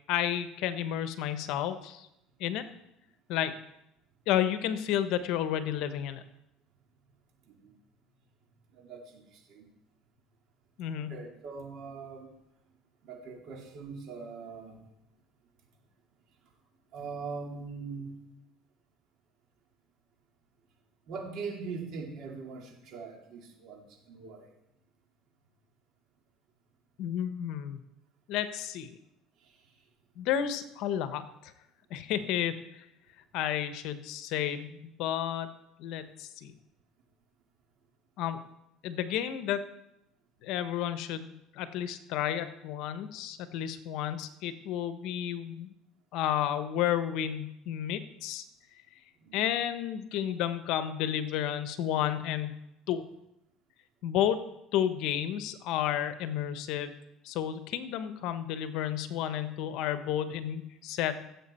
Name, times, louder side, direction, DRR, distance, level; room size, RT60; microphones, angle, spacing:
voice 1, 0.1-2.1 2.4-2.6 3.3-3.5 4.3-6.2 10.8-11.1 27.0-27.8 28.3-29.0 30.2-31.5 31.9-32.6 33.3-35.5 35.8-36.5 38.2-38.4 38.8-39.7 40.4-45.7 46.1-48.4 49.3-52.6 52.9-53.0 54.0-54.4 54.7-56.9 57.2-61.2, left 10 dB, 70° left, 11 dB, 1.0 m, -31 dB
voice 2, 8.7-9.7 11.0-12.3 13.0-14.8 16.9-18.2 21.1-24.5 29.4-29.6 49.2-49.5, right 5 dB, 60° right, 2 dB, 2.5 m, -42 dB
15.0 x 7.6 x 4.3 m, 0.85 s
cardioid pair, 115°, 0 cm